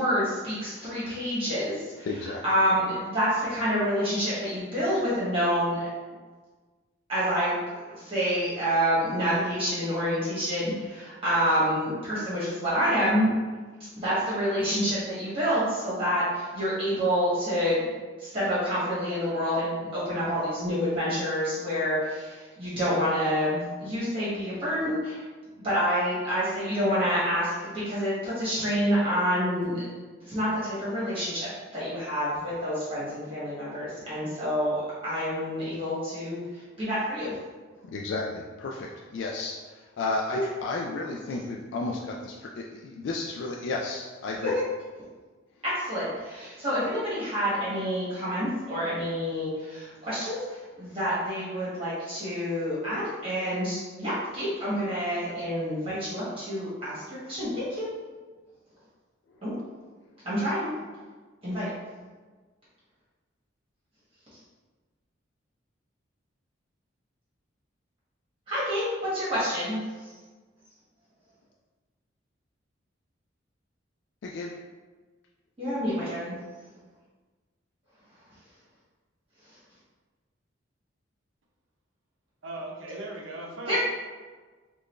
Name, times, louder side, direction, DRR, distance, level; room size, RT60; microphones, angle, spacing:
voice 1, 0.0-5.8 7.1-7.6 7.9-13.3 14.0-17.9 18.2-25.2 25.6-29.8 30.2-37.3 40.3-40.4 44.4-44.5 45.6-57.8 59.4-59.5 60.2-60.7 61.4-61.7 68.5-68.8 69.1-69.8 75.6-76.4 83.7-83.8, equal, 30° right, -11 dB, 1.4 m, -28 dB
voice 2, 2.0-2.4 37.8-44.5 74.2-74.5, left 3 dB, 65° left, -1 dB, 0.3 m, -33 dB
voice 3, 82.4-83.8, right 2 dB, 80° right, 0 dB, 0.7 m, -38 dB
3.7 x 2.5 x 3.2 m, 1.4 s
head